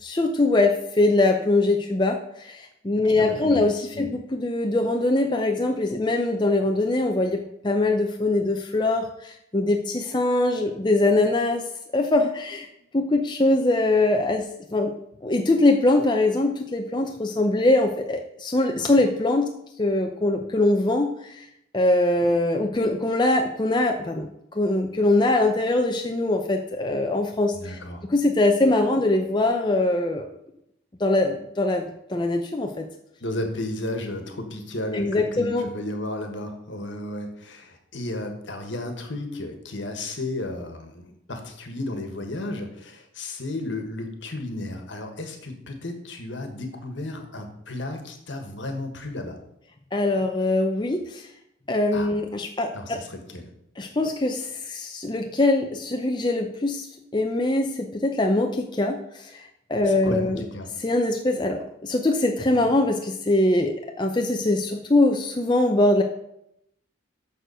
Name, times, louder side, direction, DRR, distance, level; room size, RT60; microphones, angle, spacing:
voice 1, 0.0-11.6 11.9-12.7 12.9-14.9 15.2-21.5 21.7-27.8 28.1-30.3 31.0-32.9 34.9-35.7 49.9-51.3 51.7-53.0 53.8-56.9 57.1-60.4 60.8-66.0, left 2 dB, 20° left, 3 dB, 0.6 m, -22 dB
voice 2, 3.2-3.6 3.9-4.1 27.5-28.1 33.2-49.4 51.9-52.1 52.7-53.5 53.8-53.9 59.8-60.7, left 1 dB, 65° left, 5 dB, 1.5 m, -33 dB
6.8 x 6.4 x 6.3 m, 0.77 s
head